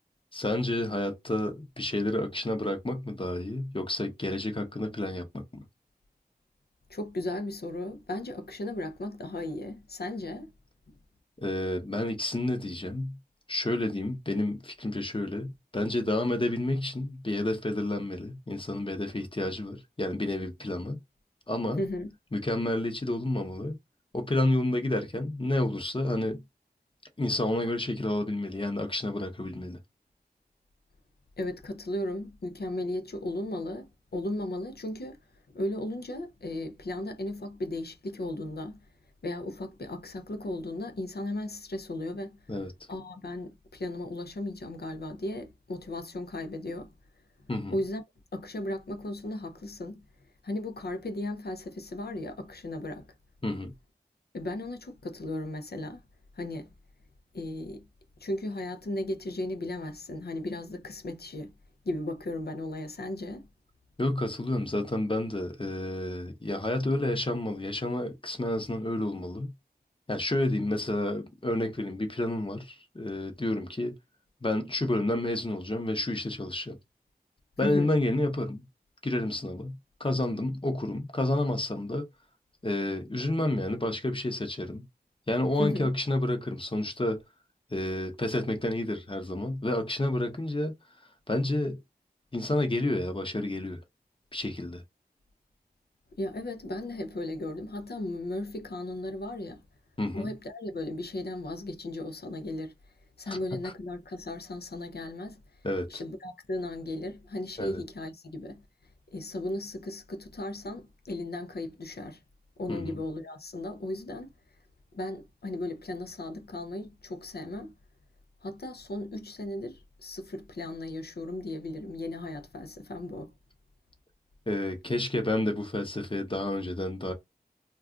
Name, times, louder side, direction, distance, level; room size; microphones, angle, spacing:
voice 1, 0.3-5.4 11.4-13.2 13.5-21.0 21.5-21.8 22.3-23.8 24.1-26.4 27.2-29.8 42.5-42.7 47.5-47.7 53.4-53.7 64.0-69.5 70.1-73.9 74.4-76.8 77.6-78.6 79.0-82.1 82.6-84.8 85.3-87.2 87.7-90.7 91.3-91.8 92.3-93.8 94.3-94.8 100.0-100.3 103.3-103.4 105.6-105.9 107.6-107.8 112.7-113.0 124.5-127.1, left 1 dB, 30° left, 0.8 m, -30 dB
voice 2, 6.9-10.5 10.9-11.0 21.8-22.1 31.4-33.9 34.1-35.2 35.5-38.8 39.2-42.5 42.9-46.9 47.7-48.0 48.3-50.0 50.4-53.1 54.3-56.0 56.3-56.7 57.3-57.8 58.2-61.5 61.8-63.5 77.6-77.9 85.6-85.9 96.2-99.6 100.1-102.7 103.2-105.6 105.9-108.6 109.1-112.2 112.6-114.3 114.9-117.7 118.4-123.3, left 1 dB, 75° left, 0.6 m, -36 dB
2.4 x 2.3 x 3.6 m
wide cardioid pair, 45°, 17 cm